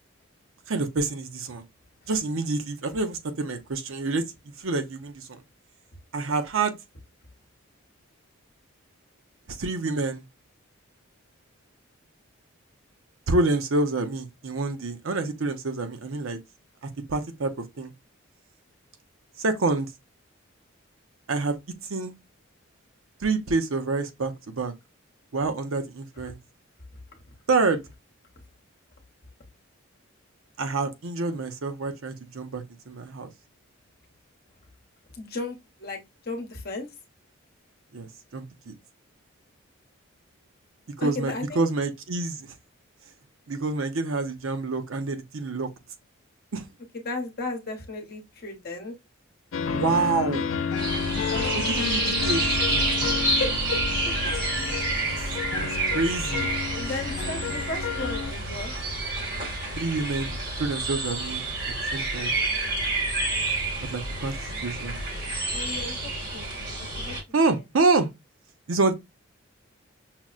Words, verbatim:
What kind of person is this one? Just immediately, I've not even started my question. You already you feel like you win this one. I have had three women throw themselves at me in one day. And when I say throw themselves at me, I mean like at a party type of thing. Second, I have eaten three plates of rice back to back while under the influence. Third, I have injured myself while trying to jump back into my house. Jump like jump the fence. Yes, jump the gate. Because Okay, my but I think because my keys because my gate has a jam lock and then the thing locked. okay, that's that's definitely true then. Wow. I've forgiven you today. It's crazy. And then the sec- the first one is what? Three women throw themselves at me at the same time. But like a past situation. Mm, I got you. I forgot you Hmm. there. Hmm. This one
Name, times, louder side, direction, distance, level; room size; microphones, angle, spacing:
voice 1, 0.7-1.6 2.1-4.2 4.6-5.4 6.1-6.8 9.5-10.2 13.3-16.4 17.1-17.9 19.4-19.9 21.3-21.6 21.9-22.1 23.2-24.7 25.3-26.4 27.5-27.8 30.6-33.3 37.9-38.7 41.0-42.5 43.5-45.7 46.5-46.7 49.7-50.4 51.5-53.4 54.2-55.3 55.5-56.5 59.8-62.4 63.8-65.0 67.3-68.1 68.7-68.9, right 3 dB, 70° right, 0.7 m, -27 dB
voice 2, 35.1-36.9 41.0-41.6 47.0-49.0 51.3-51.8 53.4-53.6 54.6-54.7 56.7-58.7 65.5-66.4 67.0-67.1, left 3 dB, 45° left, 0.9 m, -34 dB
sound 1, 49.5-58.3, left 6 dB, 65° left, 0.4 m, -31 dB
sound 2, 50.8-67.2, right 2 dB, 50° right, 1.6 m, -29 dB
5.8 x 2.0 x 2.3 m
head